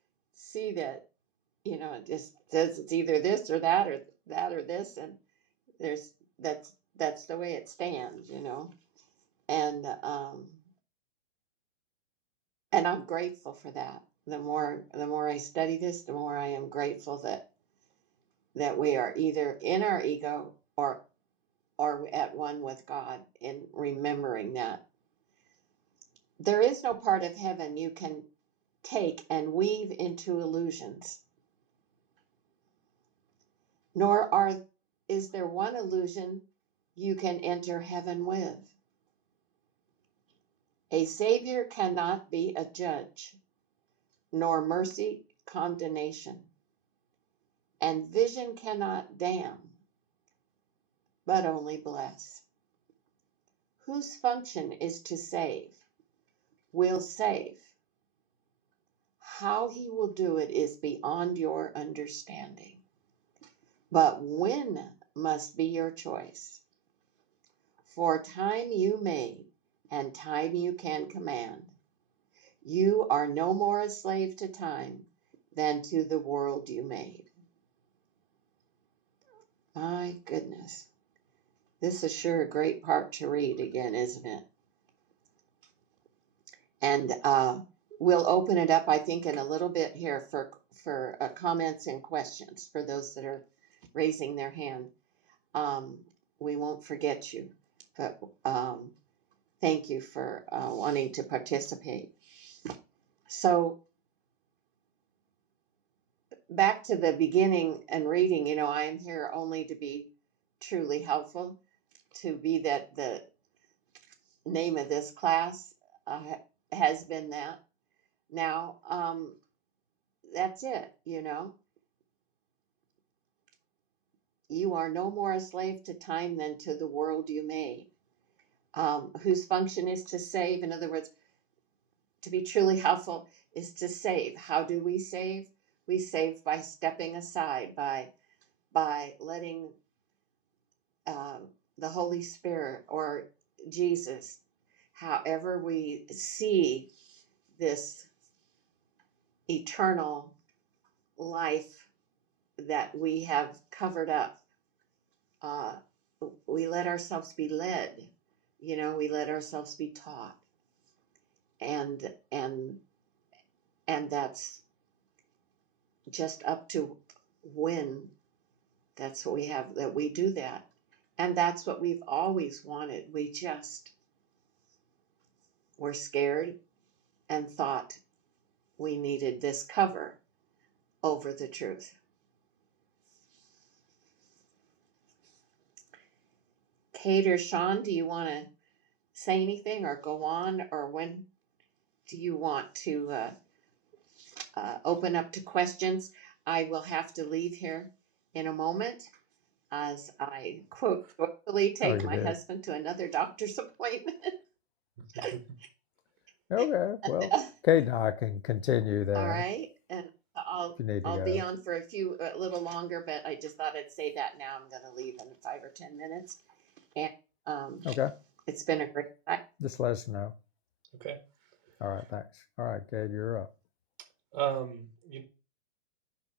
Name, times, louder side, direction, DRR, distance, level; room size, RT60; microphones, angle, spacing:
voice 1, 0.4-1.0 1.6-4.0 4.3-5.1 5.8-6.1 6.4-6.6 7.0-8.7 9.5-10.6 12.7-14.0 14.3-17.4 18.5-20.5 20.8-21.0 21.8-24.8 26.4-28.2 28.8-31.2 33.9-34.6 35.1-36.4 37.0-38.6 40.9-43.3 44.3-45.2 45.5-46.5 47.8-49.6 51.3-52.4 53.9-55.7 56.7-57.5 59.2-62.7 63.4-63.5 63.9-66.6 68.0-69.4 69.9-71.7 72.6-75.0 75.6-77.2 79.7-80.8 81.8-84.4 86.8-87.6 88.0-90.5 90.8-93.4 93.9-94.9 95.5-96.0 96.4-97.5 98.0-98.1 98.4-98.9 99.6-102.8 103.3-103.7 106.5-110.1 110.6-111.5 112.1-113.2 114.5-115.7 116.1-116.4 116.7-117.6 118.3-119.3 120.2-121.5 124.5-127.8 128.7-131.1 132.2-133.2 133.5-135.4 135.9-138.1 138.7-139.7 141.1-141.5 141.8-143.2 143.6-144.3 145.0-147.2 147.6-148.0 149.5-150.3 151.2-151.8 152.6-154.3 155.4-155.8 156.2-158.1 158.6-160.3 161.6-162.8 163.9-164.6 166.1-166.9 167.4-168.1 169.0-170.6 171.2-173.8 175.8-176.5 177.3-178.0 178.8-180.1 181.0-181.9 186.9-188.5 189.2-191.2 192.1-193.3 194.2-197.9 198.3-199.1 199.7-204.4 205.1-205.3 206.6-206.7 207.3-207.5 209.1-210.0 210.3-210.7 211.0-216.2 217.0-217.1 217.5-217.9 218.5-219.4, right 10 dB, 60° right, 1 dB, 1.0 m, -31 dB
voice 2, 201.8-202.3 206.5-207.3 207.7-209.4 210.8-211.4 217.8-218.1 219.6-220.3 221.8-223.5, left 10 dB, 75° left, 13 dB, 0.6 m, -30 dB
voice 3, 224.3-225.2, right 10 dB, 30° right, 6 dB, 1.0 m, -34 dB
5.6 x 5.3 x 4.6 m, 0.31 s
hypercardioid pair, 165°, 33 cm